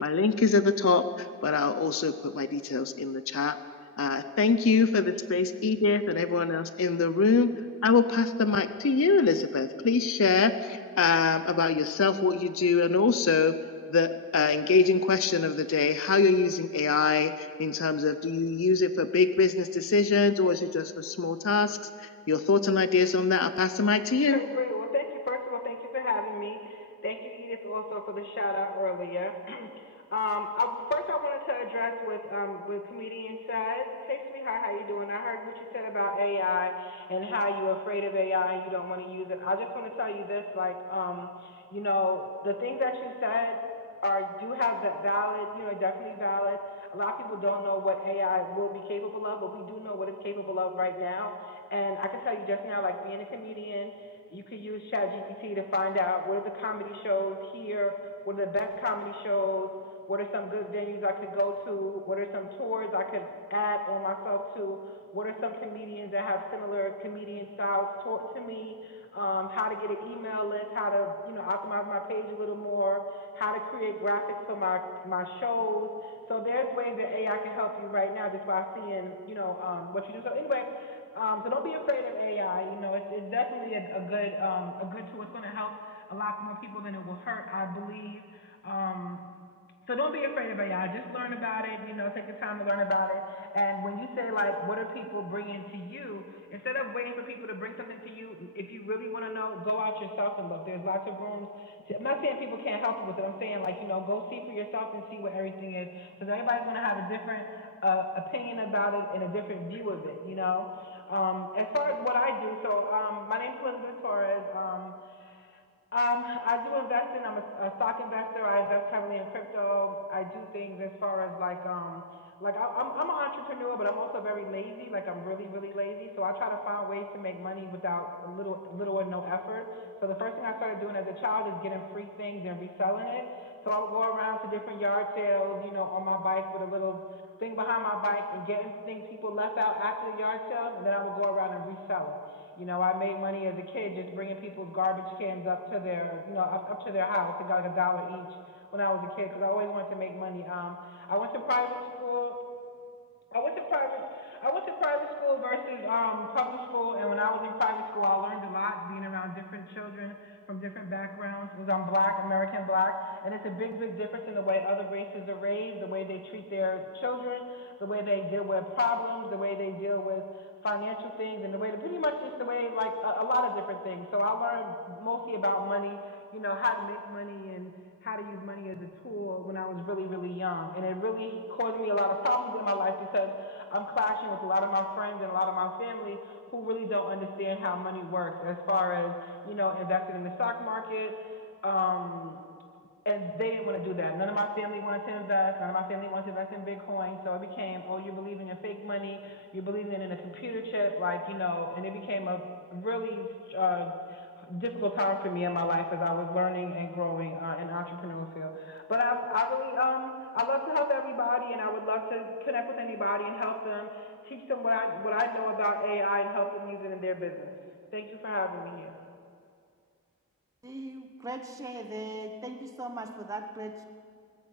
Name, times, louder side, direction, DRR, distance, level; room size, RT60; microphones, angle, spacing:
voice 1, 0.0-3.6 4.0-7.5 7.8-13.5 13.9-21.8 22.3-24.4, left 4 dB, 75° left, 12 dB, 0.6 m, -24 dB
voice 2, 24.3-29.7 30.1-41.3 41.7-43.6 44.0-46.6 46.9-51.3 51.7-53.9 54.3-57.9 58.3-59.7 60.1-64.8 65.1-68.7 69.1-73.0 73.4-75.9 76.3-88.2 88.6-89.2 89.9-96.2 96.5-107.5 107.8-114.9 115.9-122.0 122.4-129.6 130.0-133.2 133.7-137.0 137.4-142.2 142.6-148.3 148.7-152.3 153.3-160.2 160.5-170.2 170.6-177.7 178.0-186.2 186.5-191.1 191.6-192.4 193.1-202.4 202.7-213.9 214.2-217.6 217.9-219.0, left 2 dB, 50° left, 5 dB, 1.7 m, -31 dB
voice 3, 220.6-223.8, right 1 dB, 15° right, 5 dB, 1.2 m, -39 dB
20.0 x 15.0 x 8.7 m, 2.2 s
head